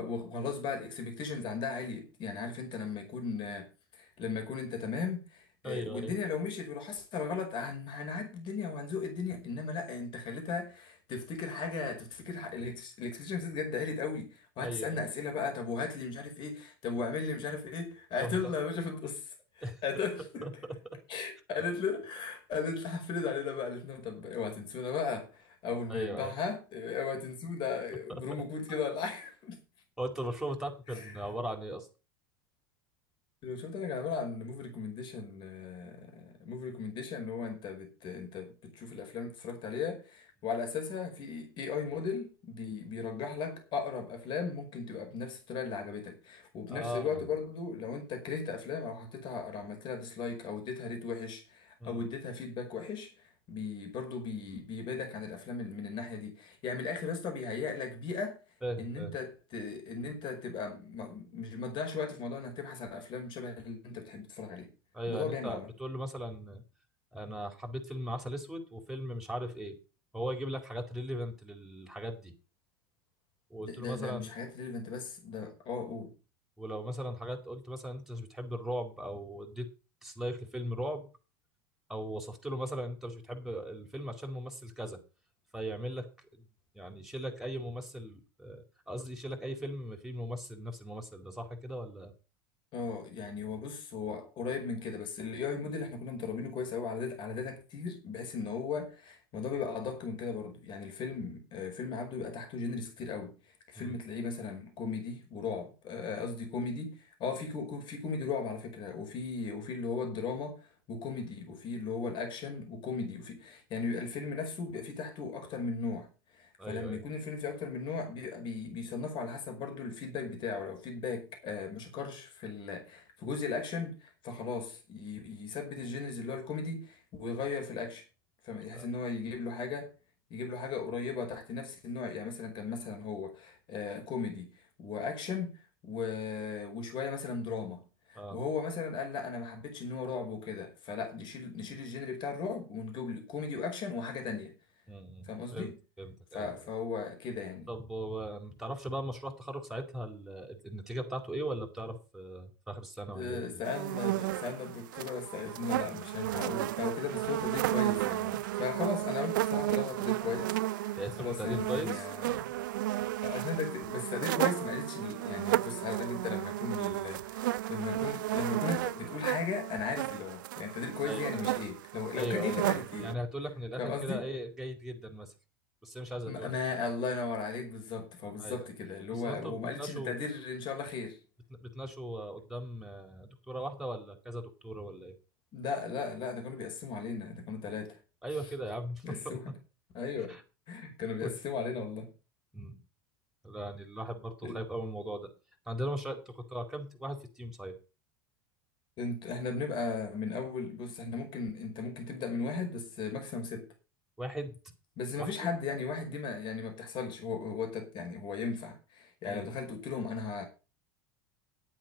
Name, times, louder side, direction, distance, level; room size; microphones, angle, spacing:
voice 1, 0.0-20.5 21.1-29.6 30.9-31.1 33.4-53.1 53.5-58.4 58.8-64.7 65.1-65.7 73.6-76.1 92.7-103.4 103.7-110.6 110.9-116.1 116.3-128.0 128.4-129.9 130.3-137.8 138.1-144.5 145.3-145.7 146.3-147.7 153.1-162.5 163.2-173.1 173.8-174.3 176.3-181.2 185.5-188.0 189.0-189.6 189.9-190.4 190.7-192.1 194.4-194.6 199.0-203.7 205.0-210.5, left 5 dB, 45° left, 5.2 m, -37 dB
voice 2, 5.6-6.1 14.6-15.0 18.2-18.5 19.6-19.8 20.4-20.7 25.9-26.3 28.7-28.8 30.0-31.9 46.7-47.3 51.8-52.0 58.6-59.1 64.9-66.6 67.1-69.8 70.1-72.3 73.5-74.3 76.6-79.7 80.0-81.1 81.9-85.0 85.5-86.4 86.7-92.1 103.7-104.0 116.6-117.0 128.7-128.9 138.1-138.4 144.9-145.7 146.0-146.5 147.7-153.6 161.0-162.0 171.0-171.5 172.2-175.3 175.8-176.5 178.4-178.7 179.1-180.1 181.6-185.2 188.2-189.6 190.3-190.4 191.2-191.3 192.5-192.8 193.4-195.3 195.7-197.8 204.2-204.6 205.2-205.5 209.2-209.5, equal, 5° right, 4.4 m, -39 dB
sound 1, 153.6-173.1, right 15 dB, 70° right, 0.5 m, -33 dB
11.0 x 9.0 x 5.4 m
figure-of-eight pair, 80°, 11 cm